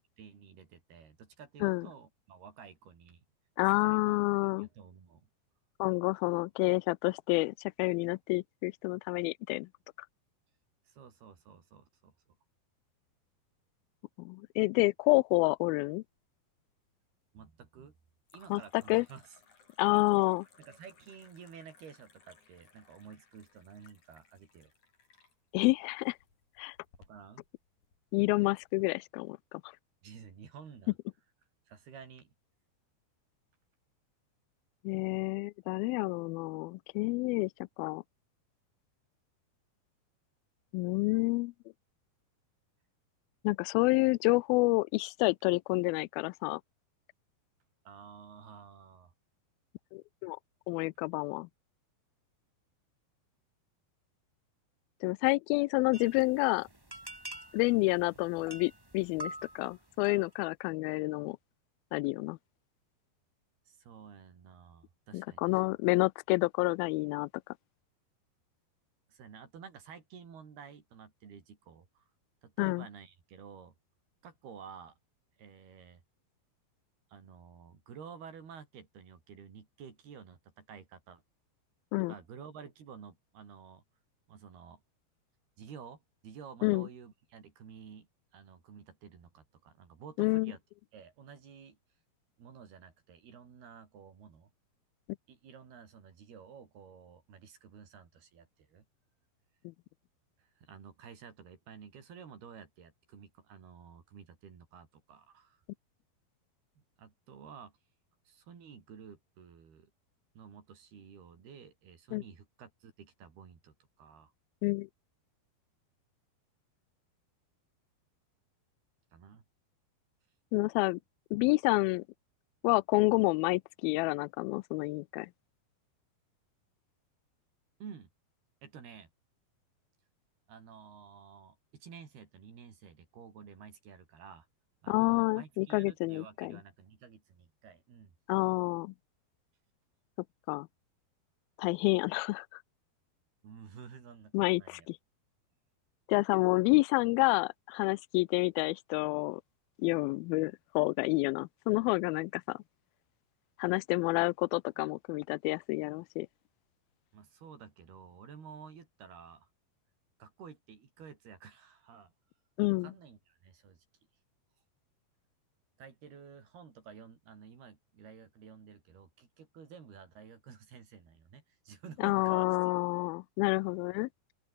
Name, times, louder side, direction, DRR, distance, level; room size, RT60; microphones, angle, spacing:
voice 1, 0.0-3.2 3.8-4.2 4.6-5.3 10.9-12.1 17.3-18.0 18.3-19.2 20.6-24.7 27.0-27.4 30.0-30.9 31.7-32.3 47.9-49.1 58.1-58.2 63.7-65.7 69.1-72.0 72.4-73.7 74.2-75.0 75.4-76.0 77.1-81.2 82.1-83.8 84.3-84.8 85.6-88.1 88.3-90.6 90.9-91.8 92.4-94.5 95.3-98.8 100.4-105.6 106.8-107.7 108.3-109.9 110.3-114.3 119.1-119.4 127.8-128.1 128.6-129.1 130.5-134.5 134.8-138.1 143.4-144.9 154.8-154.9 157.1-159.5 160.2-162.1 162.8-163.8 165.8-172.5, right 7 dB, 80° right, 6.1 m, -51 dB
voice 2, 3.6-4.7 5.8-9.7 14.2-16.0 18.5-19.1 19.8-20.5 25.5-26.2 26.6-26.8 28.1-29.6 34.8-37.5 37.8-38.0 40.7-41.5 43.4-46.6 49.9-50.4 50.7-51.5 55.0-56.7 57.5-61.4 61.9-62.4 65.1-67.3 72.6-72.9 81.9-82.1 86.6-86.9 90.2-90.5 99.6-99.7 112.1-112.2 114.6-114.9 120.5-121.0 121.3-122.0 122.6-125.3 134.9-136.6 138.3-138.9 140.5-140.7 141.6-142.5 144.3-145.0 146.1-149.4 149.8-152.6 153.6-156.3 162.6-162.9 172.0-174.1, left 25 dB, 80° left, 2.3 m, -29 dB
sound 1, 15.1-15.9 16.2-16.8 18.3-28.9, left 5 dB, 50° left, 6.4 m, -63 dB
sound 2, 55.9-60.5, right 1 dB, 5° right, 2.1 m, -47 dB
open air
omnidirectional pair, 4.5 m